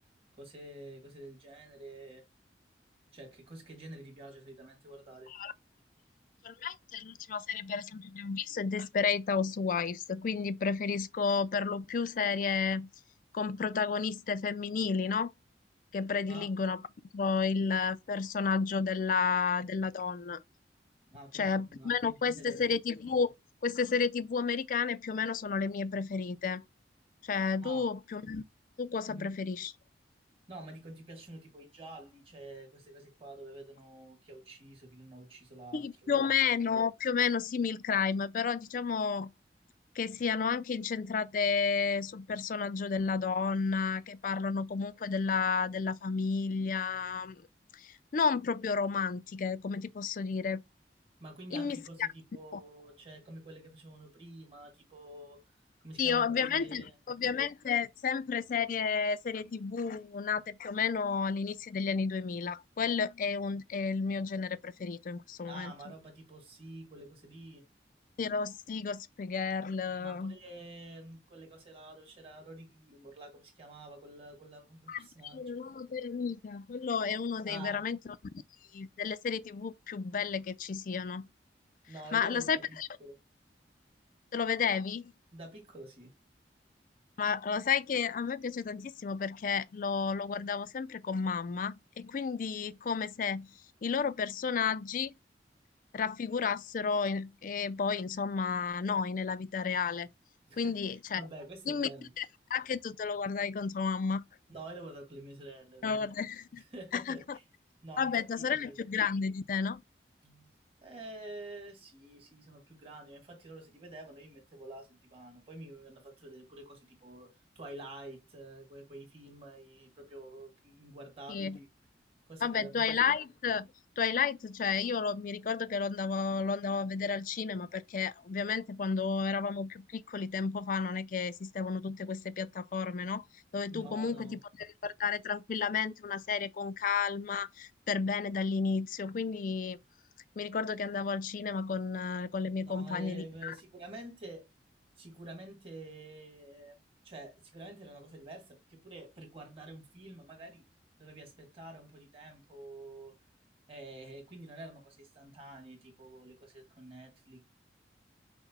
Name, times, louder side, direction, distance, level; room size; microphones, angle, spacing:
voice 1, 0.4-2.3 3.1-5.3 16.3-16.5 21.1-22.7 27.6-27.9 29.0-29.4 30.5-36.3 51.2-55.4 55.8-57.0 65.5-67.6 70.0-75.4 77.5-77.8 81.9-83.2 85.3-86.1 100.5-102.1 104.5-106.1 106.5-107.4 107.8-108.8 110.2-110.5 110.8-121.7 122.3-122.8 133.7-134.4 142.6-144.5 145.0-146.8 147.0-150.6 151.0-153.1 153.7-157.4, right 1 dB, 30° right, 1.9 m, -48 dB
voice 2, 6.4-12.9 13.3-15.3 15.9-16.8 17.1-20.4 21.3-23.3 23.6-26.6 27.3-28.4 28.8-29.7 35.7-39.3 40.0-47.4 47.7-50.6 51.5-51.8 56.0-65.7 68.2-70.4 74.9-78.0 78.7-81.3 82.1-82.9 84.3-85.1 87.2-93.5 93.8-95.1 95.9-100.1 100.6-101.2 101.7-101.9 102.2-102.3 102.5-104.2 105.8-106.6 106.9-107.4 108.0-109.8 121.3-121.6 122.4-123.7 124.0-133.2 133.5-139.8 140.4-143.5, left 5 dB, 50° left, 0.3 m, -32 dB
5.8 x 2.2 x 4.1 m
head